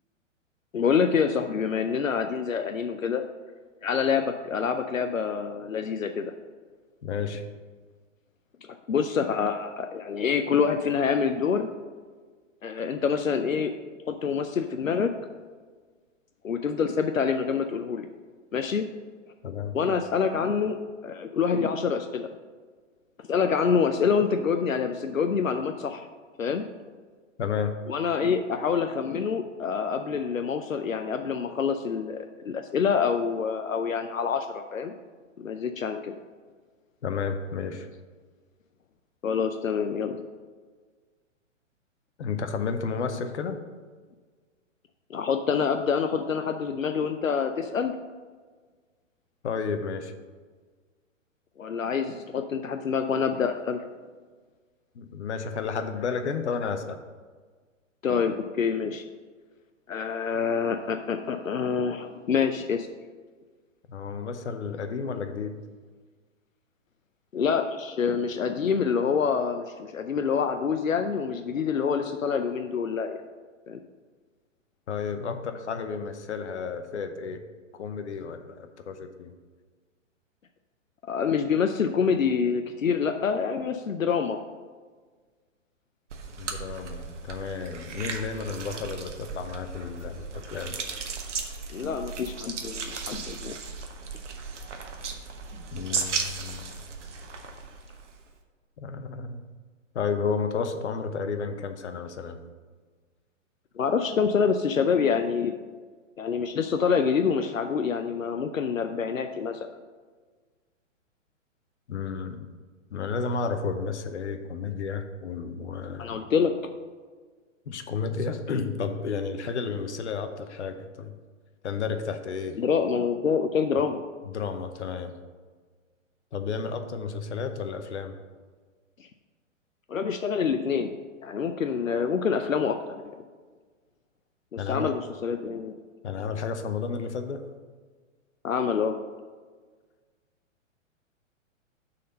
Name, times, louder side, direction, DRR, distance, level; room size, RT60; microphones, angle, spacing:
voice 1, 0.7-3.2 3.8-6.3 8.9-11.7 12.6-13.7 14.0-15.1 16.4-18.1 18.5-18.8 19.7-20.8 21.0-22.3 23.3-26.1 26.4-26.6 27.9-34.9 35.4-36.1 39.2-40.3 45.1-47.9 51.6-53.8 58.0-59.0 59.9-62.9 67.3-73.2 73.7-73.8 81.1-84.4 91.7-93.6 103.8-105.6 106.2-109.7 116.0-116.5 122.6-124.0 129.0-129.1 129.9-131.0 131.2-133.0 134.7-135.7 138.4-139.0, left 6 dB, 90° left, 7 dB, 0.5 m, -26 dB
voice 2, 7.0-7.4 19.4-19.8 27.4-27.8 37.0-37.9 42.2-43.6 49.4-50.1 54.9-57.0 63.9-65.6 74.9-77.4 77.7-79.3 86.4-90.8 95.7-96.8 98.8-99.4 99.9-102.4 111.9-112.5 112.9-116.2 117.7-121.1 121.6-122.6 124.3-125.1 126.3-128.1 134.6-134.9 136.0-137.4, left 5 dB, 60° left, 7 dB, 0.8 m, -32 dB
sound 1, 86.1-98.3, right 5 dB, 65° right, 1.0 m, -36 dB
6.4 x 4.3 x 6.4 m, 1.5 s
figure-of-eight pair, 115°, 39 cm